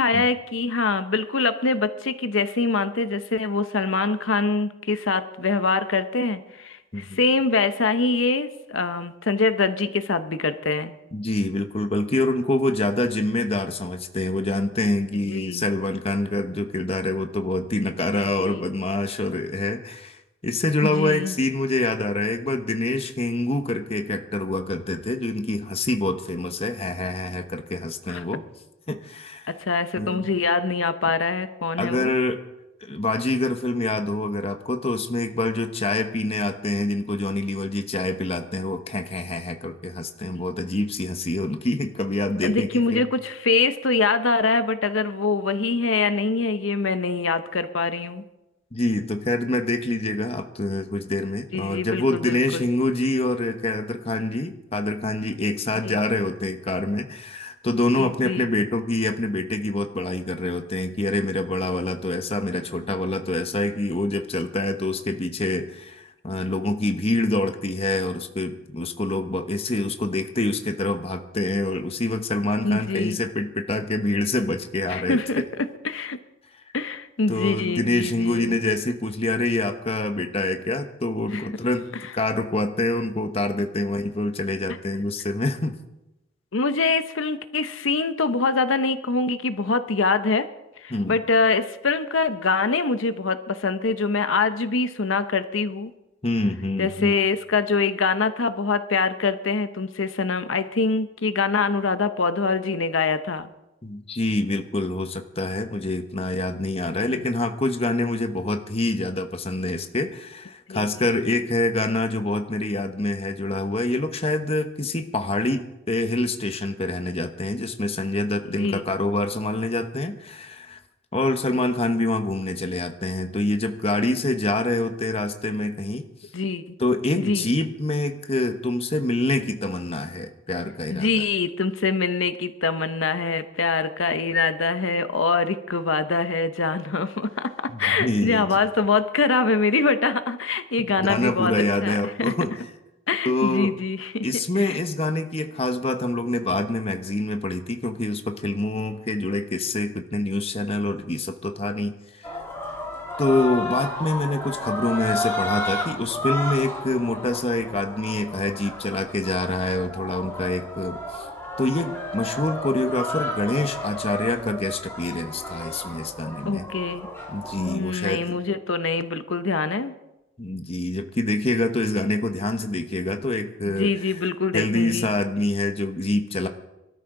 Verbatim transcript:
आया है कि हाँ बिल्कुल अपने बच्चे की जैसे ही मानते, जैसे वो सलमान खान के साथ व्यवहार करते हैं हम्म। सेम वैसा ही ये अ, संजय दत्त जी के साथ भी करते हैं। जी बिल्कुल, बल्कि और उनको वो ज्यादा जिम्मेदार समझते हैं। वो जानते हैं जी कि सलमान खान का जो किरदार है वो तो बहुत ही नकारा और जी बदमाश और है। इससे जुड़ा हुआ एक जी सीन मुझे याद आ रहा है। एक बार दिनेश हेंगू करके एक एक्टर हुआ करते थे, जो इनकी हंसी बहुत फेमस है, है, है, है, है करके हंसते हैं वो। अच्छा, ऐसे तो मुझे याद नहीं आ पा रहा है कौन है वो। अगर बाजीगर फिल्म याद हो अगर आपको, तो उसमें एक बार जो चाय पीने आते हैं, जिनको जॉनी लीवर जी चाय पिलाते हैं, वो खे खे है, है करके हंसते हैं। बहुत अजीब सी हंसी है उनकी। कभी आप देखें देखिए मुझे किसी। कुछ फेस तो याद आ रहा है, बट अगर वो वही है या नहीं है ये मैं नहीं याद कर पा रही हूँ। जी तो खैर मैं देख लीजिएगा आप तो कुछ देर में। जी और जी जब वो बिल्कुल दिनेश बिल्कुल। हिंगू जी और कादर खान जी कादर खान जी एक साथ जी जा रहे होते हैं कार में, तो दोनों अपने जी अपने बेटों की, अपने बेटे की बहुत बड़ाई कर रहे होते हैं कि अरे मेरा बड़ा वाला तो ऐसा, मेरा छोटा वाला तो ऐसा है कि वो जब चलता है तो उसके पीछे अ, लोगों की भीड़ दौड़ती है, और उसके उसको लोग ब- ऐसे उसको देखते ही उसके तरफ भागते हैं। और उसी वक्त सलमान खान जी कहीं से पिट पिटा के भीड़ से बच के आ रहे थे। तो जी जी दिनेश हिंगू जी ने जी जैसे ही पूछ लिया अरे ये आपका बेटा है क्या, तो वो उनको तुरंत कार रुकवाते हैं, उनको उतार देते हैं, वहीं पर वो चले जाते हैं गुस्से में। मुझे इस फिल्म की सीन तो बहुत ज्यादा नहीं कहूंगी कि बहुत याद है, हम्म। बट इस फिल्म का गाने मुझे बहुत पसंद थे जो मैं आज भी सुना करती हूँ। हम्म। हम्म। जैसे हम्म। इसका जो एक गाना था, बहुत प्यार करते हैं तुमसे सनम, आई थिंक ये गाना अनुराधा पौडवाल जी ने गाया था। जी बिल्कुल हो सकता है, मुझे इतना याद नहीं आ रहा है, लेकिन हाँ कुछ गाने मुझे बहुत ही ज्यादा पसंद है इसके। जी खासकर एक है गाना जो बहुत मेरी याद में है जुड़ा हुआ है। ये लोग शायद किसी पहाड़ी पे, हिल स्टेशन पे रहने जाते हैं, जिसमें संजय दत्त जी इनका कारोबार संभालने जाते हैं, और सलमान खान भी वहां घूमने चले आते हैं। तो ये जब गाड़ी से जा रहे होते हैं रास्ते में कहीं, जी तो एक जी जीप में एक तुमसे मिलने की तमन्ना है, प्यार का इरादा है। जी तुमसे मिलने की तमन्ना है, प्यार का इरादा है, और एक वादा है जाना। जी जी आवाज तो बहुत खराब है मेरी, बटा ये गाना भी गाना बहुत पूरा याद अच्छा है आपको। है। जी तो जी इसमें इस गाने की एक खास बात हम लोग ने बाद में मैगजीन में पढ़ी थी, क्योंकि उस पर फिल्मों के जुड़े किस्से, कितने न्यूज़ चैनल और ये सब तो था नहीं। तो बाद में मैंने कुछ खबरों में ऐसे पढ़ा था कि उस फिल्म में एक मोटा सा एक आदमी एक है, जीप चला के जा रहा है, और थोड़ा उनका एक, तो ये मशहूर कोरियोग्राफर गणेश आचार्य का गेस्ट अपीयरेंस था इसमें, इस गाने में। ओके। जी वो नहीं शायद। मुझे तो नहीं बिल्कुल ध्यान है। जी जबकि देखिएगा तो इस गाने को ध्यान से देखिएगा तो एक जी जी बिल्कुल हेल्दी सा देखेंगी। आदमी है जो जीप चला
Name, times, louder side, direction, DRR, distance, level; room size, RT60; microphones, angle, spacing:
voice 1, 0.0-10.9 15.3-15.7 18.1-18.6 20.8-21.3 28.1-28.2 29.6-32.1 42.4-48.2 51.5-52.7 55.8-56.0 57.9-58.5 72.6-73.2 74.9-76.2 76.7-78.6 81.3-81.5 86.5-90.5 90.8-95.9 96.8-103.5 107.0-107.3 110.7-110.9 118.5-118.8 126.3-126.7 127.2-127.5 130.9-142.3 143.1-144.3 144.6-144.8 166.4-167.1 167.5-169.9 173.6-175.1, left 4 dB, 90° left, 11 dB, 0.8 m, -24 dB
voice 2, 11.1-28.4 28.9-29.5 30.0-30.2 31.8-32.4 32.8-43.1 48.7-75.2 77.3-85.8 90.9-91.2 96.2-97.1 103.8-120.8 121.1-126.0 126.8-131.1 137.7-138.5 141.0-142.6 143.2-143.7 144.2-152.4 153.2-161.3 161.6-166.7 167.3-168.4 170.4-174.2 174.5-176.5, left 2 dB, 30° left, 7 dB, 1.0 m, -26 dB
sound 1, 152.2-167.8, left 1 dB, 15° left, 2.9 m, -32 dB
23.5 x 13.0 x 3.9 m, 0.94 s
head